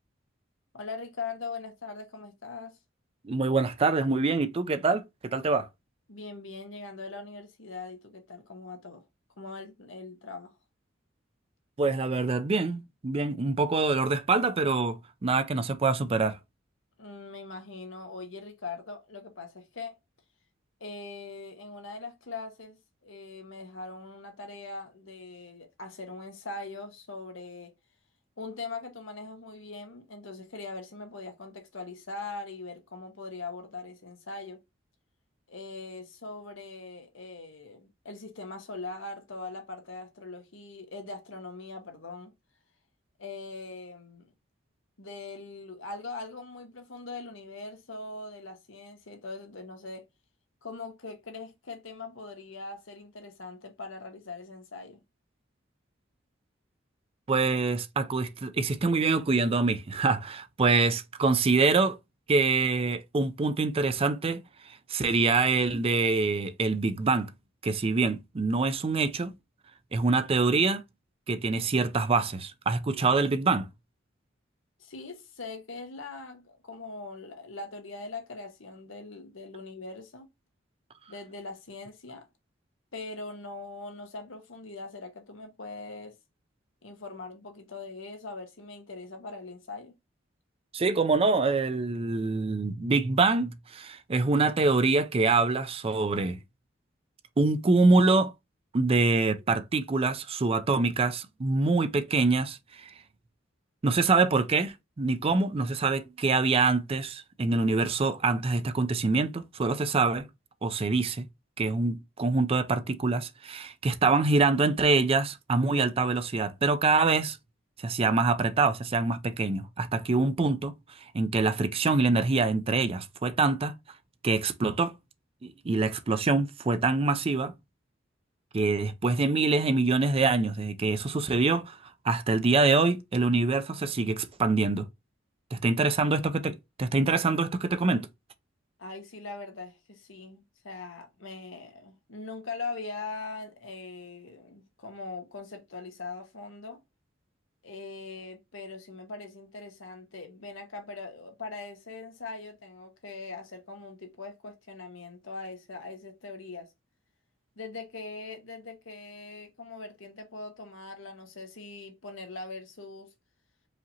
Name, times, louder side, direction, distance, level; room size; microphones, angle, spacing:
voice 1, 0.7-2.8 6.1-9.0 9.4-10.5 17.0-19.9 20.8-27.7 28.4-34.6 35.5-42.3 43.2-44.3 45.0-50.0 50.6-55.0 74.8-80.3 81.1-82.3 82.9-86.1 86.8-89.9 138.8-146.8 147.6-156.7 157.6-163.1, left 3 dB, 90° left, 1.1 m, -41 dB
voice 2, 3.2-5.7 11.8-16.4 57.3-62.0 62.3-64.4 64.9-67.3 67.6-69.3 69.9-70.8 71.3-73.7 90.7-96.4 97.4-98.3 98.7-102.9 103.8-110.3 110.6-111.3 111.6-117.4 117.8-120.7 121.1-123.7 124.2-124.9 125.6-127.5 128.5-131.8 132.0-134.9 135.5-138.1, right 3 dB, 30° right, 0.4 m, -25 dB
4.9 x 2.8 x 2.8 m
head